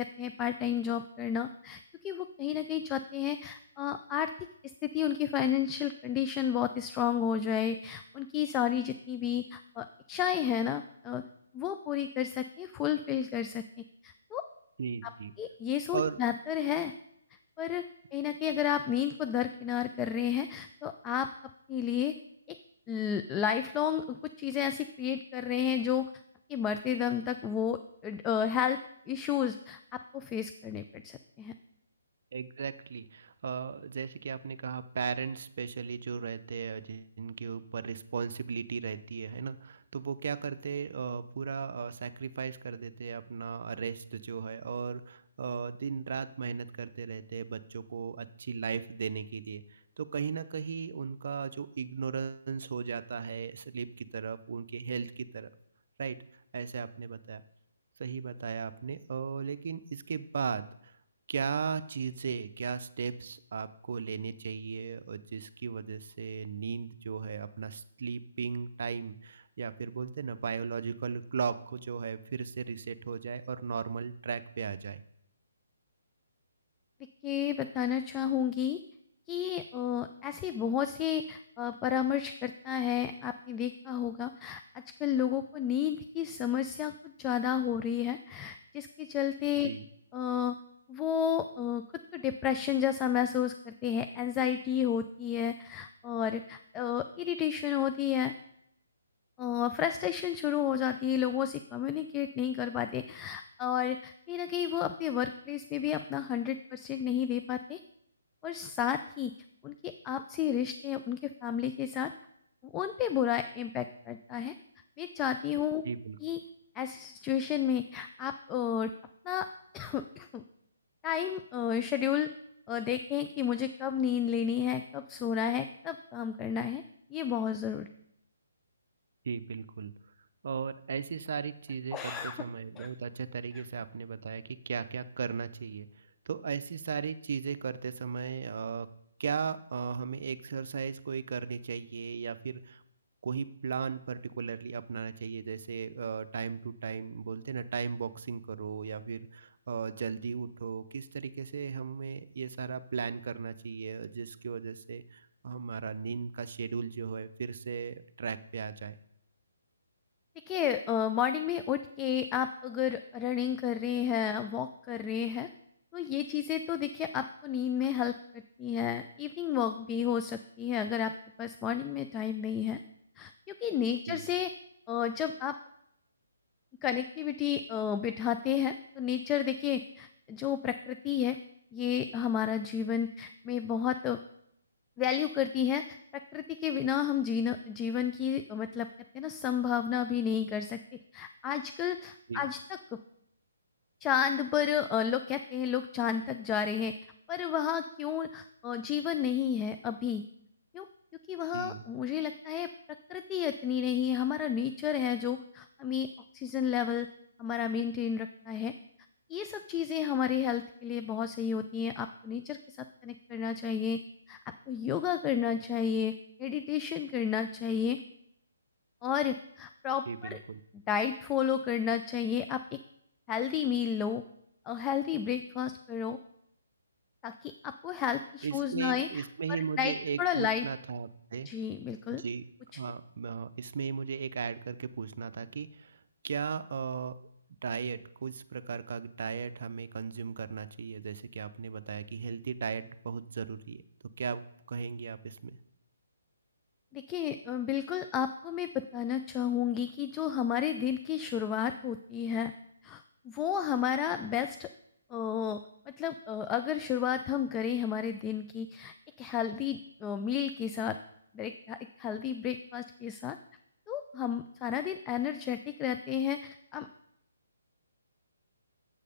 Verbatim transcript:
रहते हैं part time job करना, क्योंकि वो कहीं न कहीं चाहते हैं अ, आर्थिक स्थिति उनकी फाइनेंशियल कंडीशन बहुत स्ट्रांग हो जाए, उनकी सारी जितनी भी अ, इच्छाएँ हैं ना अ, वो पूरी कर सकें, फुलफ़िल कर सकें। तो जी, जी। आपकी ये सोच और बेहतर है, पर कहीं न कहीं अगर आप नींद को दरकिनार कर रहे हैं, तो आप अपने लिए एक ल लाइफ़ लॉन्ग कुछ चीज़ें ऐसी क्रिएट कर रहे हैं जो आपके मरते दम तक वो अ, हेल्थ इश्यूज़ आपको फेस करने पड़ सकते हैं। Exactly exactly. अ, जैसे कि आपने कहा पेरेंट्स स्पेशली जो रहते हैं जिनके ऊपर रिस्पॉन्सिबिलिटी रहती है है ना, तो वो क्या करते हैं, अ, पूरा सैक्रिफाइस कर देते हैं अपना रेस्ट जो है, और अ, दिन रात मेहनत करते रहते हैं बच्चों को अच्छी लाइफ देने के लिए। तो कहीं ना कहीं उनका जो इग्नोरेंस हो जाता है स्लीप की तरफ, उनके हेल्थ की तरफ, राइट? ऐसे आपने बताया, सही बताया आपने। अ, लेकिन इसके बाद क्या चीज़ें, क्या स्टेप्स आपको लेने चाहिए और जिसकी वजह से नींद जो है, अपना स्लीपिंग टाइम या फिर बोलते हैं ना बायोलॉजिकल क्लॉक जो है फिर से रीसेट हो जाए और नॉर्मल ट्रैक पे आ जाए? देखिए, बताना चाहूँगी कि अ, ऐसे बहुत से अ, परामर्शकर्ता हैं, आपने देखा होगा आजकल लोगों को नींद की समस्या कुछ ज़्यादा हो रही है, जिसके चलते जी, अ, वो अ, खुद को डिप्रेशन जैसा महसूस करते हैं, एंजाइटी होती है और अ, इरिटेशन होती है, फ्रस्ट्रेशन शुरू हो जाती है, लोगों से कम्युनिकेट नहीं कर पाते और कहीं न कहीं वो अपने वर्क प्लेस में भी अपना हंड्रेड परसेंट नहीं दे पाते और साथ ही उनके आपसी रिश्ते, उनके फैमिली के साथ उन पे बुरा इम्पैक्ट पड़ता है। मैं चाहती हूँ जी, बिल्कुल। कि ऐसी सिचुएशन में आप अ, अपना टाइम अ, शेड्यूल अ, देखें कि मुझे कब नींद लेनी है, कब सोना है, कब काम करना है, ये बहुत ज़रूरी जी, बिल्कुल। और ऐसी सारी चीज़ें करते समय बहुत अच्छे तरीके से आपने बताया कि क्या-क्या करना चाहिए। तो ऐसी सारी चीज़ें करते समय अ, क्या अ, हमें एक्सरसाइज़ कोई करनी चाहिए या फिर कोई प्लान पर्टिकुलरली अपनाना चाहिए? जैसे अ, टाइम टू टाइम बोलते हैं ना, टाइम बॉक्सिंग करो या फिर अ, जल्दी उठो। किस तरीके से हमें ये सारा प्लान करना चाहिए जिसकी वज़ह से हमारा नींद का शेड्यूल जो है फिर से ट्रैक पे आ जाए? देखिए, मॉर्निंग में उठ के आप अगर रनिंग कर रहे हैं, वॉक कर रहे हैं, तो ये चीज़ें तो देखिए आपको नींद में हेल्प करती हैं। इवनिंग वॉक भी हो सकती है अगर आपके पास मॉर्निंग में टाइम नहीं है, क्योंकि नेचर जी, से अ, जब आप कनेक्टिविटी अ, बिठाते हैं तो नेचर देखिए, जो प्रकृति है ये हमारा जीवन में बहुत वैल्यू करती है। प्रकृति के बिना हम जीना जीवन की मतलब कहते हैं ना संभावना भी नहीं कर सकते। आजकल जी। आज तक चाँद पर अ, लोग कहते हैं लोग चाँद तक जा रहे हैं, पर वहाँ क्यों अ, जीवन नहीं है अभी? क्यों? क्योंकि वहाँ जी, मुझे लगता है प्रकृति इतनी नहीं है, हमारा नेचर है जो हमें ऑक्सीजन लेवल हमारा मेंटेन रखता है। ये सब चीज़ें हमारी हेल्थ के लिए बहुत सही होती हैं। आपको नेचर के साथ कनेक्ट करना चाहिए, आपको योगा करना चाहिए, मेडिटेशन करना चाहिए और जी, प्रॉपर बिल्कुल। डाइट फॉलो करना चाहिए। आप एक हेल्दी मील लो, हेल्दी ब्रेकफास्ट करो ताकि आपको हेल्थ इश्यूज ना इसमें आए इसमें ही और मुझे डाइट में एक थोड़ा लाइट। पूछना था आपसे। जी बिल्कुल, जी, पूछिए। हाँ, म इसमें ही मुझे एक ऐड करके पूछना था कि क्या अ, डाइट, किस प्रकार का डाइट हमें कंज़्यूम करना चाहिए? जैसे कि आपने बताया कि हेल्थी डाइट बहुत ज़रूरी है, तो क्या कहेंगी आप इसमें? देखिए, अ, बिल्कुल आपको मैं बताना चाहूँगी कि जो हमारे दिन की शुरुआत होती है वो हमारा बेस्ट अ, मतलब अ, अगर शुरुआत हम करें हमारे दिन की एक हेल्दी मील के साथ, ब्रेक एक हेल्दी ब्रेकफास्ट के साथ, तो हम सारा दिन एनर्जेटिक रहते हैं। हम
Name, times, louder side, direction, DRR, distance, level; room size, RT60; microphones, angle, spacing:
voice 1, 0.0-11.2 11.5-13.6 14.0-14.4 15.4-16.9 17.6-17.9 18.1-21.3 21.7-22.1 22.9-26.1 26.5-28.8 29.1-31.5 77.2-78.8 79.3-89.7 90.1-90.6 90.9-91.8 92.1-98.3 99.4-107.8 108.4-109.3 109.6-112.1 112.7-114.5 115.0-115.8 116.2-116.4 116.8-118.9 119.2-119.5 119.7-120.4 121.0-122.3 122.7-126.8 127.1-127.9 131.9-132.4 132.8-132.9 160.5-165.5 165.9-171.1 171.4-172.8 173.2-174.5 174.9-175.6 176.8-181.4 181.7-184.2 185.0-188.9 189.1-190.8 191.1-192.8 194.0-196.9 197.3-200.2 200.7-200.9 201.3-202.7 203.1-206.1 206.3-207.1 207.4-208.7 209.3-212.8 213.0-214.0 214.3-214.4 214.7-216.1 216.4-218.0 219.0-220.4 220.9-222.8 223.3-224.2 224.7-226.2 227.2-229.2 229.8-230.7 231.5-232.2 246.9-252.5 252.8-254.7 255.1-255.6 256.0-261.0 261.3-263.4 263.9-266.9, left 9 dB, 15° left, 9 dB, 0.3 m, -31 dB
voice 2, 14.8-15.3 15.9-16.2 32.3-55.5 56.0-56.2 56.5-57.4 58.0-60.9 61.3-75.0 89.6-89.9 115.8-116.2 129.2-129.9 130.4-138.9 139.2-142.8 143.2-159.0 174.1-174.3 192.3-192.5 201.5-201.8 220.1-220.6 228.4-231.5 232.1-232.4 232.7-237.2 237.6-243.8 244.2-244.4 244.7-245.6, right 6 dB, 55° right, 12 dB, 0.5 m, -36 dB
7.5 x 6.6 x 5.0 m, 0.74 s
figure-of-eight pair, 150°, 0 cm